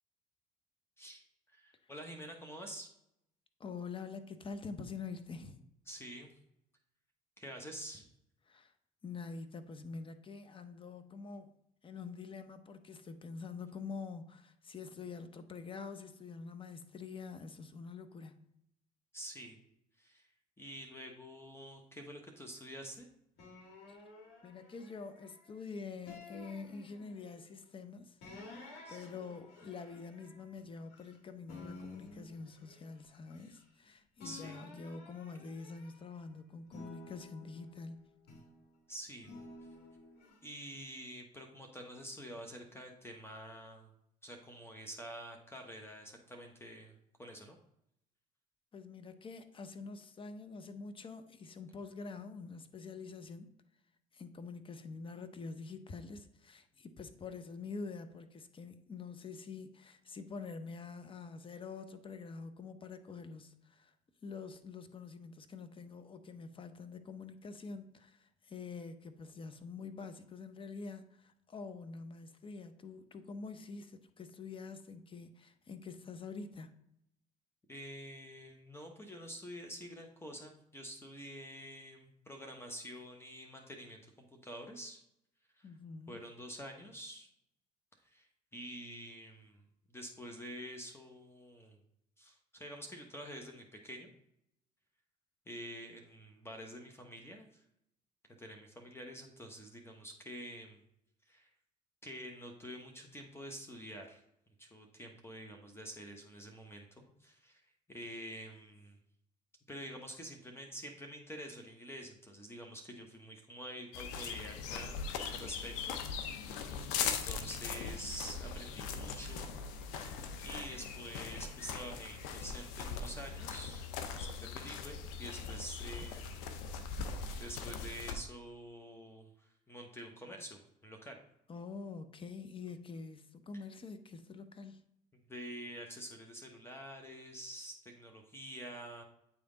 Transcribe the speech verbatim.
Hola Jimena, ¿cómo vas? Hola, hola, ¿qué tal? Tiempo sin oírte. Sí, ¿qué haces? Nadita, pues mira que ando como en un dilema porque estoy pensando como si estudiar otro pregrado, si estudiar una maestría, eso es una locura. Sí. Y luego, ¿qué fue lo que tú estudiaste? Mira que yo estudié eh, ingeniería de sistemas, pero la vida misma me lleva por el camino de la comunicación social, ¿sabes? Y ya Sí, llevo como más de diez años trabajando con comunicación digital. sí. Y, pero como tal, no se estudiaba acerca del tema, o sea, como esa carrera exactamente con eso, ¿no? Pues mira que hace unos años, no hace mucho, hice un posgrado, una especialización en comunicación y narrativas digitales. Y pues por eso es mi duda, porque es que no sé si, si ponerme a, a hacer otro pregrado como para coger los, los, los conocimientos que no tengo o que me faltan de comunicación, eh, que pues ya son muy básicos en realidad, o una maestría. ¿Tú, tú cómo hiciste? ¿Tú qué estudiaste? ¿En qué, en qué estás ahorita? Eh, no, pues yo no estudié así gran cosa. Yo estudié programación y mantenimiento de computadores. Ujú. Fueron dos años. Y después de eso, o sea, digamos que yo trabajé desde muy pequeño eh, en bares de mi familia, que tenía mis familiares, entonces digamos que, que no tuve mucho tiempo de estudiar, mucho tiempo, digamos, de hacer eso en ese momento. Em, pero digamos que simplemente, siempre me interesó el inglés, entonces digamos que yo fui muy como au- autodidacta al respecto. Entonces aprendí mucho. Y después pues trabajé en call center unos años, call center bilingüe, y después, eh, después de eso monté un comercio, un local, Oh, ok. ¿Y de qué es tu comercio? ¿De qué es tu local? de accesorios de celulares, tecnología.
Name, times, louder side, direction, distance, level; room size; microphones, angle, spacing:
voice 1, 1.5-2.9 5.9-6.3 7.4-8.0 19.1-19.6 20.0-20.3 20.6-23.1 28.8-29.1 34.2-34.6 38.9-39.3 40.4-43.9 44.2-47.6 77.7-85.0 85.6-85.7 86.1-87.3 88.0-89.6 89.9-91.8 92.2-94.1 95.5-97.6 98.4-100.8 101.3-101.5 102.0-104.2 104.6-107.6 107.9-109.0 109.7-115.0 115.3-116.0 116.4-119.6 119.8-123.8 124.1-126.4 126.8-127.0 127.4-131.2 135.3-139.0, equal, 15° left, 1.0 m, -48 dB
voice 2, 3.6-5.7 8.5-8.7 9.0-11.5 11.8-18.5 23.9-24.0 24.4-28.6 28.9-38.0 48.7-53.5 54.1-63.9 64.2-76.7 85.6-86.2 131.5-134.8, left 4 dB, 30° left, 0.7 m, -46 dB
sound 1, 23.4-25.5 26.1-27.4 28.2-31.2 31.5-33.8 34.2-36.2 36.7-38.6 39.2-40.4, left 3 dB, 65° left, 2.0 m, -53 dB
sound 2, 113.9-128.1, left 6 dB, 80° left, 0.7 m, -40 dB
8.4 x 3.4 x 3.8 m
supercardioid pair, 80°, 18 cm